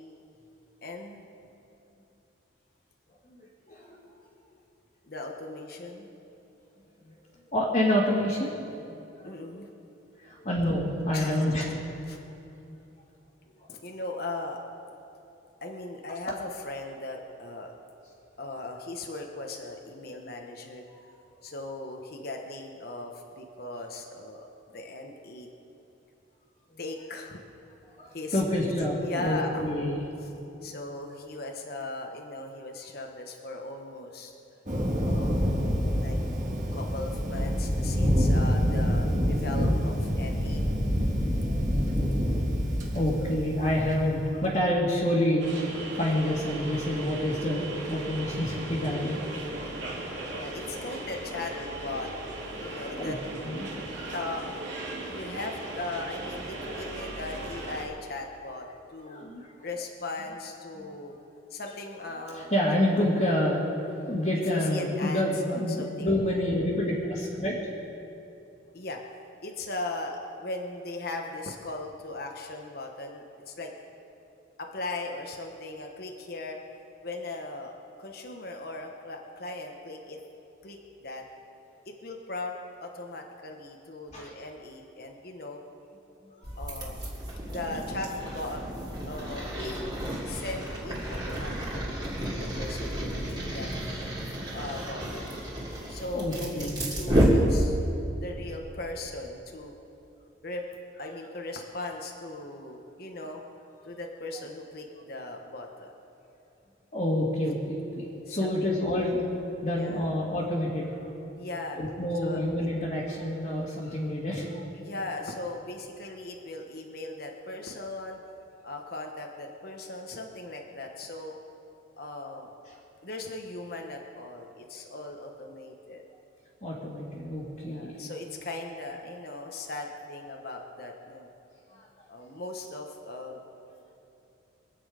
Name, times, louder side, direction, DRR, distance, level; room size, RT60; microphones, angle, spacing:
voice 1, 0.8-1.2 5.1-6.1 9.2-9.7 11.1-11.7 12.1-12.2 13.7-14.6 15.6-17.7 18.4-20.8 21.4-25.5 26.8-27.4 28.1-28.7 29.0-29.7 30.6-34.3 35.0-36.2 36.7-40.6 43.2-43.3 50.3-52.1 52.6-53.2 54.1-54.6 55.0-58.7 58.9-59.3 59.6-61.2 61.5-63.2 64.5-66.2 68.7-73.7 74.6-76.6 77.0-77.7 78.0-80.2 80.6-81.2 81.8-85.6 86.6-87.1 87.5-88.6 89.1-90.0 90.3-93.7 94.5-95.4 95.9-97.8 98.2-99.7 100.4-100.7 101.0-103.4 103.8-105.9 108.3-108.9 109.7-110.0 111.4-111.8 112.2-112.4 114.7-118.2 118.6-121.3 122.0-122.5 123.0-126.0 127.6-131.3 132.1-133.4, left 2 dB, 50° left, 2 dB, 1.1 m, -38 dB
voice 2, 3.3-4.0 7.0-7.2 7.5-9.6 10.2-11.7 13.5-13.7 20.9-21.1 26.7-26.8 28.0-30.0 40.1-40.4 41.5-42.1 42.9-49.2 52.6-53.2 53.4-53.7 59.1-59.5 60.8-60.9 62.1-63.6 63.9-67.7 84.1-84.3 86.4-86.8 96.1-96.8 106.9-111.0 111.7-114.7 126.6-127.9 131.7-131.9, left 1 dB, 35° left, -6 dB, 1.9 m, -28 dB
Thunder, 34.7-44.3, equal, 40° right, 2.1 m, -27 dB
sound 1, 45.4-57.9, right 1 dB, 65° right, 2.9 m, -37 dB
sound 2, 86.4-98.0, equal, 20° right, 2.8 m, -30 dB
25.0 x 8.8 x 5.1 m, 2.9 s
head